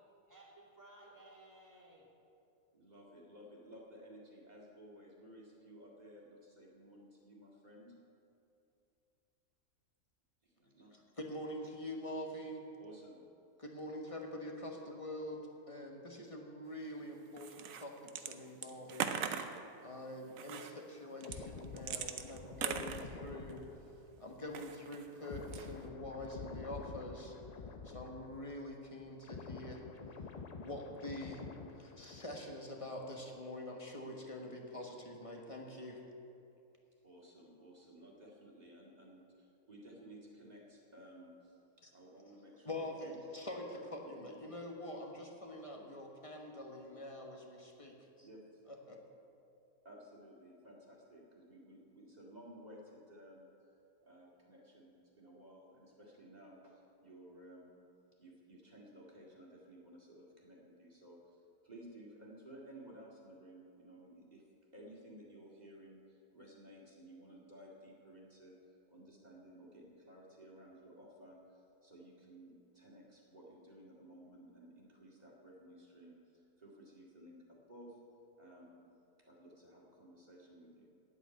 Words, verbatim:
Happy Friday. Love it, love it, love the energy as always. Maurice, if you are there, I'd love to say good morning to you, my friend. Good morning to you, Marvin. Awesome. Good morning to everybody across the world. Um, this is a really important topic for me, Marvin. I'm in a situation now, I'm going through, I'm going through purchasing the whys and the offers, so I'm really keen to hear what the session is about this morning. I'm sure it's going to be positive, mate. Thank you. Awesome, awesome. No, definitely, and, and we definitely need to connect. Um, I, I want to make sure. Marvin, sorry to cut you, mate. You know what? I'm just pulling out your candle now as we speak. Yes. Absolutely fantastic, because we, we, it's a long-awaited uh, uh, connection. It's been a while, and especially now you're um, you've you've changed location. I definitely want to sort of connect with you. So please do, and to anyone else in the room, you know, if anything that you're hearing resonates and you want to dive deeper into understanding or getting clarity around your offer, so you can ten X what you're doing at the moment and increase that revenue stream, feel free to use the link above. Um, I'd love to have a conversation with you.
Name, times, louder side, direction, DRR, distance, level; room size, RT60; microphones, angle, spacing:
voice 1, 0.0-2.1, right 1 dB, 10° right, -4 dB, 2.5 m, -58 dB
voice 2, 2.7-7.9 10.4-11.1 12.8-13.2 37.0-43.4 43.7-43.8 44.1-44.5 45.7-46.0 48.2-48.6 49.8-53.5 54.0-57.8 58.2-64.4 64.7-68.6 68.9-78.0 78.4-78.8 79.3-80.9, right 1 dB, 25° right, -3 dB, 2.2 m, -56 dB
voice 3, 11.2-12.6 13.6-15.4 15.7-19.2 19.8-23.7 24.2-27.3 27.8-29.8 30.5-31.5 31.7-36.0 41.8-41.9 42.6-48.3 48.7-49.0, left 1 dB, 25° left, 1 dB, 1.2 m, -45 dB
sound 1, 17.4-18.3 18.6-19.6 20.4-20.7 21.2-23.6 24.4-25.1 25.4-25.9, right 8 dB, 65° right, 1.0 m, -40 dB
sound 2, 21.2-28.7 29.0-32.7 33.0-33.2, left 5 dB, 55° left, 0.4 m, -49 dB
9.2 x 8.3 x 9.4 m, 2.7 s
omnidirectional pair, 1.6 m